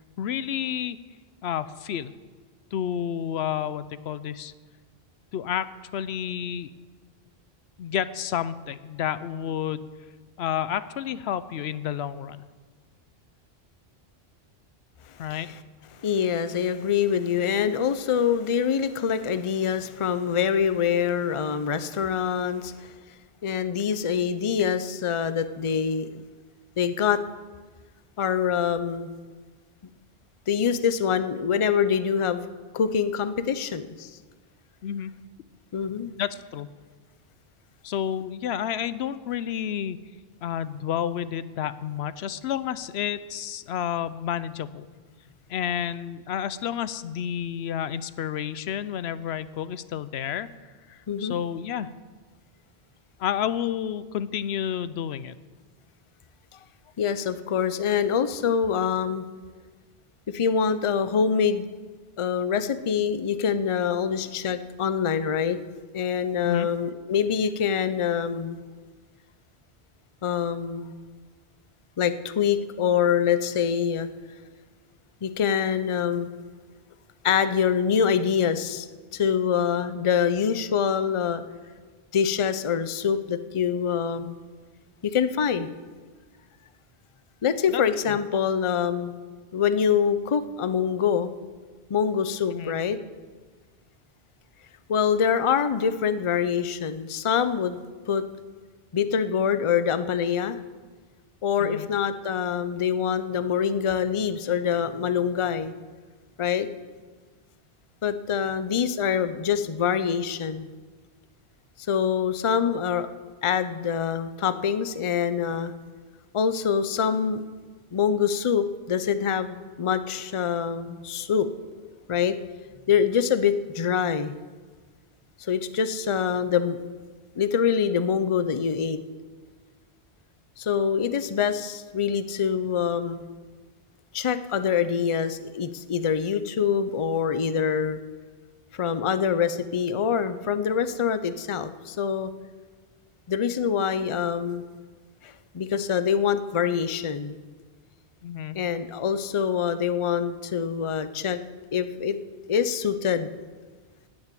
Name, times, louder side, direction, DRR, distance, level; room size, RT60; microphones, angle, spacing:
voice 1, 0.2-1.0 1.4-2.1 2.7-4.5 5.3-6.7 7.8-9.9 10.4-12.4 15.2-15.5 34.8-35.1 36.2-36.7 37.8-40.0 40.4-44.9 45.5-50.5 50.9-51.9 53.2-55.3 66.4-66.7 87.7-87.8 88.1-88.2 92.5-92.8 101.6-101.9 148.2-148.6, left 9 dB, 90° left, 15 dB, 0.9 m, -30 dB
voice 2, 15.3-15.6 16.0-22.9 23.4-26.1 26.8-27.2 28.2-29.1 30.5-32.5 32.7-34.1 35.7-36.1 51.1-51.4 57.0-59.2 60.3-61.7 62.2-65.6 65.9-68.6 70.2-70.9 72.0-74.1 75.2-76.3 77.2-78.9 79.1-81.4 82.1-84.4 85.0-85.7 87.4-89.1 89.5-91.3 91.9-93.0 94.9-97.8 98.1-98.2 98.9-100.6 101.4-105.7 106.4-106.7 108.0-110.7 111.9-113.1 113.4-115.7 116.3-117.4 117.9-121.5 122.1-122.4 122.9-124.3 125.4-126.8 127.4-129.0 130.6-133.2 134.1-138.0 138.7-142.3 143.3-144.6 145.2-147.4 148.5-151.4 151.7-152.2 152.5-153.3, left 7 dB, 40° left, 11 dB, 0.5 m, -25 dB
19.0 x 6.4 x 7.6 m, 1.4 s
omnidirectional pair, 1.0 m